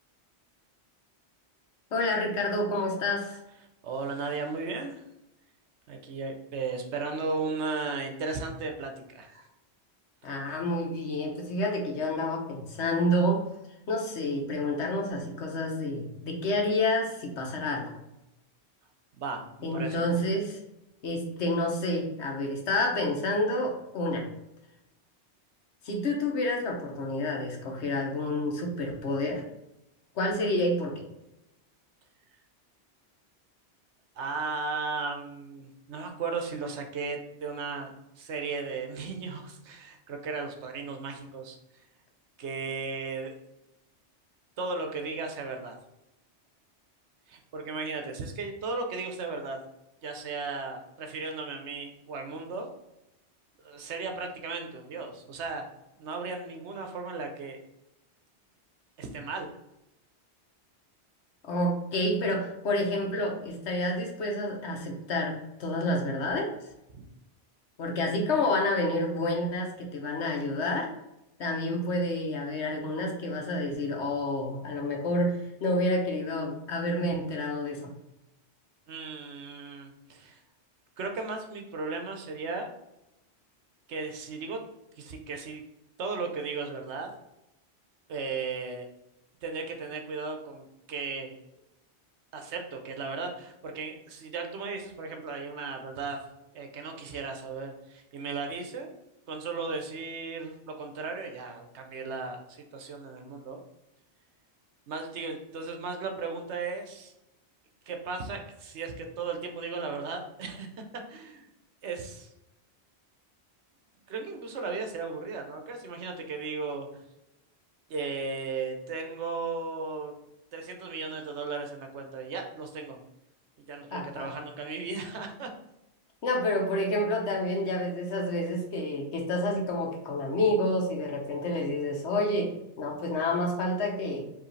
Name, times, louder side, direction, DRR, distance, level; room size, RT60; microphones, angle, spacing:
voice 1, 1.9-3.4 10.2-13.4 13.9-17.9 19.6-20.6 21.0-24.2 25.8-29.4 30.1-31.1 61.4-66.5 67.8-70.9 71.4-77.9 123.9-124.3 126.2-132.5 132.8-134.3, left 1 dB, 75° left, 1 dB, 1.2 m, -29 dB
voice 2, 3.8-5.0 5.9-9.5 10.2-10.3 19.1-20.0 34.2-41.6 42.4-43.3 44.6-45.8 47.3-49.6 50.0-52.7 53.6-55.7 56.0-57.6 59.0-59.5 66.9-67.0 78.9-80.4 81.0-82.7 83.9-84.6 85.0-85.6 86.0-87.1 88.1-88.9 89.4-91.4 92.3-96.2 96.5-99.0 99.3-103.6 104.9-107.1 107.9-110.7 111.1-111.5 111.8-112.3 114.1-117.0 117.9-120.1 120.5-123.0 123.7-125.5, right 4 dB, 80° right, 4 dB, 1.1 m, -36 dB
4.8 x 3.1 x 3.2 m, 0.88 s
omnidirectional pair, 1.2 m